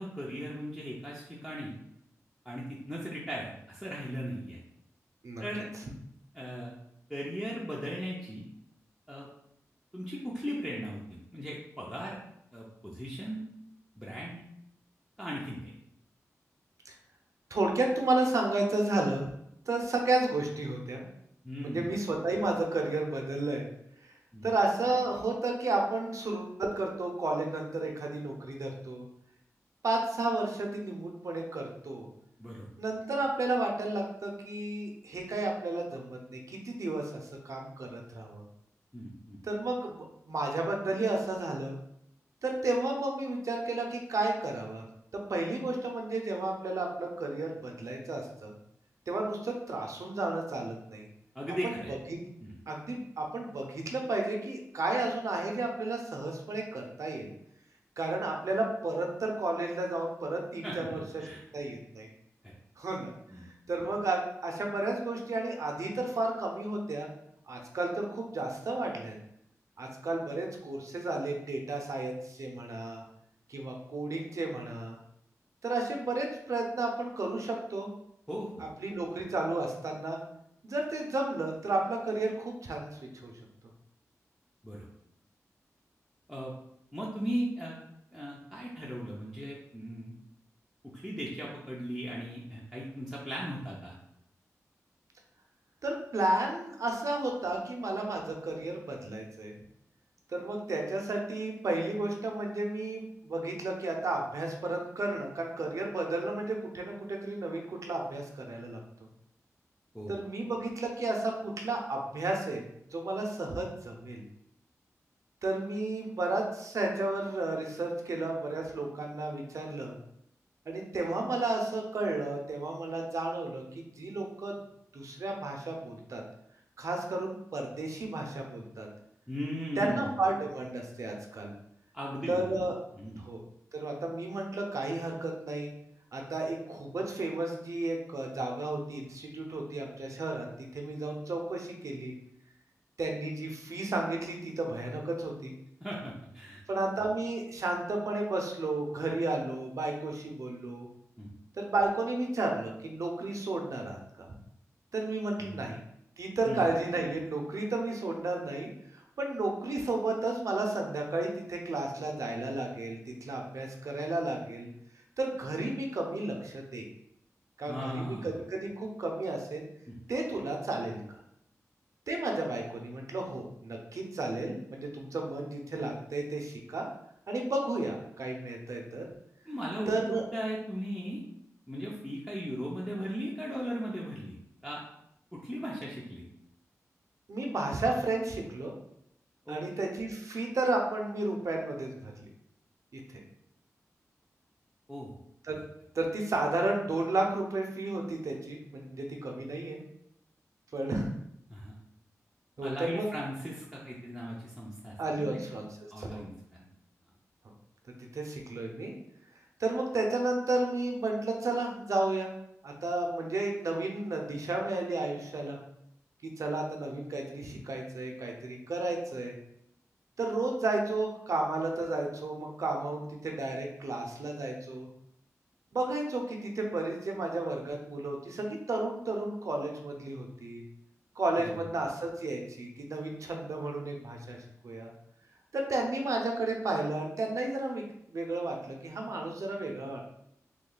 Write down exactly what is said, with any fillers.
Career म्हणजे एकाच ठिकाणी आणि तिथनंच रिटायर असं राहिलं नाहीये. तर नक्कीच. अ, करियर बदलण्याची अ, तुमची कुठली प्रेरणा होती? म्हणजे पगार, अ, पोझिशन, ब्रँड का आणखीन काही? थोडक्यात तुम्हाला सांगायचं झालं, तर सगळ्याच गोष्टी होत्या. म्हणजे हं, मी स्वतःही माझं करियर बदललंय. तर हं. असं होतं, की आपण सुरुवात करतो, कॉलेजनंतर एखादी नोकरी धरतो. पाच सहा वर्ष ती निमूटपणे करतो. बरोबर. नंतर आपल्याला वाटायला लागतं, की हे काही आपल्याला जमत नाही. किती दिवस असं काम करत राहावं? हं, हं. तर मग ब माझ्याबद्दलही असं झालं. तर तेव्हा मग मी विचार केला, की काय करावं? तर पहिली गोष्ट म्हणजे जेव्हा आपल्याला आपलं करियर बदलायचं असतं, तेव्हा नुसतं त्रासून जाणं चालत नाही. अगदी आपण खरं आहे. बघित हं, अगदी आपण बघितलं पाहिजे, की काय अजून आहे जे आपल्याला सहजपणे करता येईल. कारण आपल्याला परत तर कॉलेजला जाऊन परत तीन चार वर्ष शिकता येत नाही. खरं आहे. हो ना. हं. तर मग अ, अशा बऱ्याच गोष्टी आणि आधी तर फार कमी होत्या. आजकाल तर खूप जास्त वाढल्यात. आजकाल बरेच कोर्सेस आलेत डेटा सायन्सचे म्हणा किंवा कोडिंगचे म्हणा. तर असे बरेच प्रयत्न आपण करू शकतो. हो, हो. आपली नोकरी चालू असताना. जर ते जमलं तर आपलं करियर खूप छान स्विच होऊ शकतो. बरोबर. अ, मग तुम्ही अ, अ, काय ठरवलं म्हणजे अं, कुठली दिशा पकडली आणि अ, काही तुमचा प्लॅन होता का? तर प्लॅन असा होता, की मला माझं करियर बदलायचंय. तर मग त्याच्यासाठी पहिली गोष्ट म्हणजे मी बघितलं, की आता अभ्यास परत करणं, कारण करियर बदलणं म्हणजे कुठे ना कुठेतरी नवीन कुठला अभ्यास करायला लागतो. हो. तर मी बघितलं, की असा कुठला अभ्यास आहे, जो मला सहज जमेल. तर मी बराच ह्याच्यावर अ, रिसर्च केला, बऱ्याच लोकांना विचारलं आणि तेव्हा मला असं कळलं, तेव्हा मला जाणवलं, की जी लोकं दुसऱ्या भाषा बोलतात, खास करून परदेशी भाषा बोलतात, त्यांना हम्म. फार डिमांड असते आजकाल. अगदी तर बरोबर. अ, हं. हो. तर आता मी म्हटलं काही हरकत नाही. आता एक खूपच फेमस जी एक अ, जागा होती, इन्स्टिट्यूट होती आमच्या शहरात, तिथे मी जाऊन चौकशी केली. त्यांनी जी फी सांगितली ती तर भयानकच होती. पण आता मी शांतपणे बसलो, घरी आलो, बायकोशी बोललो. हं, तर बायकोने विचारलं, की "नोकरी सोडणार आहात का?" तर मी म्हटलं, हं, "नाही, ती तर हं. काळजी नाहीये. नोकरी तर मी सोडणार नाही. पण नोकरीसोबतच मला संध्याकाळी तिथे क्लासला जायला लागेल, तिथला अभ्यास करायला लागेल. तर घरी मी कमी लक्ष देईन. का घरी मी हां. कधी-कधी खूप कमी असेन. हं. ते तुला चालेल का?" ते माझ्या बायकोनी म्हटलं, "हो, नक्कीच चालेल. म्हणजे तुमचं मन जिथे लागतंय ते शिका आणि बघूया काही मिळतंय तर." मला तर उत्सुकता आहे तुम्ही म्हणजे फी काही युरोमध्ये भरली का डॉलरमध्ये भरली? का कुठली भाषा शिकली? मी भाषा फ्रेंच शिकलो आणि ओके, त्याची फी तर आपण मी रुपयांमध्येच भरली इथे. ओह! तर तर ती साधारण दोन लाख रुपये फी होती त्याची. म्हणजे ती कमी नाहीये. पण हां. हो, तर अलाइड मग फ्रान्सिस का काहीतरी नावाची संस्था असते ना अलियन्स काहीतरी? फ्रान्सेस. हो, अलायन्स फ्रान्सिस. हां. हो. तर तिथे शिकलोय मी. तर मग त्याच्यानंतर मी म्हटलं चला जाऊया. आता म्हणजे एक नवीन दिशा मिळाली आयुष्याला, की चला आता नवीन काहीतरी शिकायचंय, काहीतरी करायचंय. तर रोज जायचो, कामाला तर जायचो. मग कामावरून तिथे डायरेक्ट क्लासला जायचो. बघायचो, की तिथे बरीच जे माझ्या वर्गात मुलं होती, सगळी तरुण-तरुण कॉलेजमधली होती. हं. कॉलेजमधनं असंच यायची, की नवीन छंद म्हणून एक भाषा शिकूया. तर त्यांनी माझ्याकडे पाहिलं आणि त्यांनाही जरा वेग वेगळं वाटलं, की हा माणूस जरा वेगळा वाटतो.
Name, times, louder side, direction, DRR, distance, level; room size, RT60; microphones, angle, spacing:
voice 1, 0.0-1.7 2.4-4.6 5.4-5.7 6.3-6.7 7.1-8.5 9.1-9.3 9.9-12.2 12.5-13.4 14.0-14.4 15.2-15.7 21.4-21.9 24.3-24.5 32.4-32.7 38.9-39.4 51.3-51.9 52.4-52.6 60.6-61.4 62.4-62.5 63.3-63.5 78.3-78.7 84.6-84.9 86.3-86.5 86.9-87.8 88.1-90.1 90.8-94.0 109.9-110.2 129.3-130.1 131.9-132.5 133.0-133.2 145.8-146.6 151.2-151.3 155.4-155.6 156.5-156.6 167.7-168.3 169.9-170.0 179.5-181.2 181.7-184.4 184.6-184.8 185.3-186.2 189.5-189.6 194.9-195.2 201.5-201.8 202.6-205.5 205.9-206.6 231.4-231.6, equal, ahead, -6 dB, 0.5 m, -38 dB
voice 2, 17.5-19.3 19.7-21.1 21.6-23.7 24.0-24.1 24.4-29.1 29.8-32.1 32.8-38.4 39.4-41.8 42.4-44.9 45.1-48.5 49.1-51.1 51.6-52.2 52.7-57.3 58.0-61.2 61.5-62.1 62.8-63.1 63.4-67.1 67.5-69.2 69.8-73.0 73.5-75.0 75.6-77.9 78.8-80.2 80.6-82.9 83.2-83.3 95.8-99.5 100.3-108.8 110.1-114.2 115.4-120.0 120.7-124.6 124.9-126.2 126.8-128.9 129.8-131.5 132.3-132.7 133.2-133.4 133.7-135.7 136.1-140.5 140.7-142.1 143.0-145.5 146.7-150.9 151.6-154.3 154.9-155.8 156.2-164.7 165.2-166.8 167.6-169.7 170.1-171.0 172.1-176.9 177.3-179.1 179.9-180.2 187.3-188.7 189.5-192.3 192.9-193.2 195.4-195.6 195.9-199.8 200.7-201.1 202.6-203.1 205.0-205.7 206.0-206.2 208.1-209.0 209.6-212.3 212.6-215.6 216.2-219.4 220.2-224.9 225.7-230.6 231.2-234.4 234.6-234.9 235.5-237.8 238.1-240.1, right 2 dB, 65° right, 2 dB, 0.6 m, -32 dB
3.1 x 2.3 x 3.8 m, 0.77 s
wide cardioid pair, 135°, 6 cm